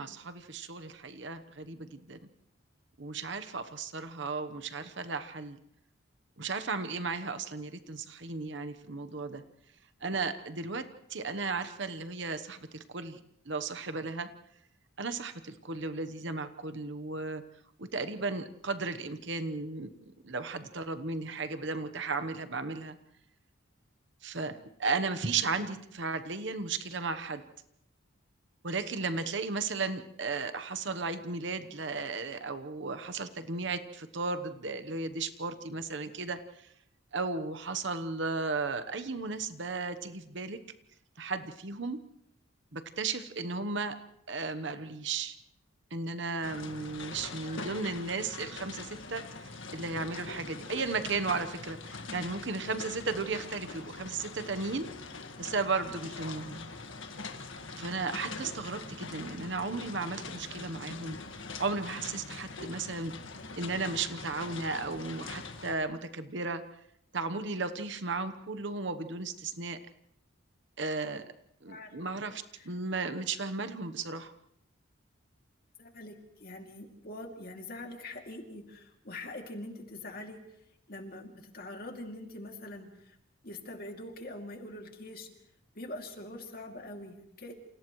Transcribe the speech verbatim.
مع أصحابي في الشغل الحقيقة غريبة جدًا، ومش عارفة أفسّرها ومش عارفة لها حل، ومش عارفة أعمل إيه معاها أصلًا، يا ريت تنصحيني يعني في الموضوع ده. أنا دلوقتي أنا عارفة اللي هي صاحبة الكل لا صاحب لها، أنا صاحبة الكل ولذيذة مع الكل و وتقريبًا قدر الإمكان لو حد طلب منّي حاجة ما دام متاحة أعملها باعملها، فأنا ما فيش عندي فعليًا مشكلة مع حد. ولكن لمّا تلاقي مثلًا آآ حصل عيد ميلاد ل أو حصل تجميعة فطار د اللي هي dish party مثلًا كده، أو حصل آه، أي مناسبة تيجي في بالِك لحد فيهم، باكتشف إن هُم آآ ما قالوليش، إن أنا مش من ضمن الناس الخمسة، ستة اللي هيعملوا الحاجة دي، أيًا ما كانوا على فكرة، يعني ممكن الخمسة، ستة دول يختلفوا، يبقوا خمسة، ستة تانيين، بس أنا برضه بيكونوا فأنا حتى استغربت جدًا، يعني أنا عمري ما عملت مشكلة معاهم، عمري ما حسست حد مثلًا إن أنا مش متعاونة أو حتى متكبرة، تعاملي لطيف معاهم كلهم وبدون استثناء. آآ ما أعرفش، ما مش فاهمة لهم بصراحة. زعلِك يعني وا يعني زعلِك حقيقي، وحقِّك إن أنتِ تزعلي لمّا بتتعرّضي إن أنتِ مثلًا يستبعدوكِ أو ما يقولولكيش، بيبقى الشعور صعب أوي. ك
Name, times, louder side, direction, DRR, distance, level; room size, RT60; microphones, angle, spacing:
voice 1, 0.0-2.2 3.0-5.6 6.4-9.4 10.0-10.8 11.1-13.2 13.5-14.3 15.0-17.4 17.8-19.9 20.2-23.0 24.2-27.4 28.6-36.7 37.1-40.6 41.2-42.0 42.7-44.0 44.3-45.3 45.9-54.9 55.4-56.7 57.8-61.2 61.6-63.1 63.6-66.6 67.1-69.8 70.8-71.2 71.6-74.3, right 4 dB, 60° right, 10 dB, 1.0 m, -35 dB
sound 1, 46.4-65.7, left 3 dB, 70° left, 1.7 m, -43 dB
voice 2, 71.7-72.7 75.8-80.4 80.9-83.2 83.4-85.3 85.7-87.5, left 1 dB, 45° left, 3 dB, 2.6 m, -44 dB
29.0 x 28.0 x 3.2 m, 0.75 s
head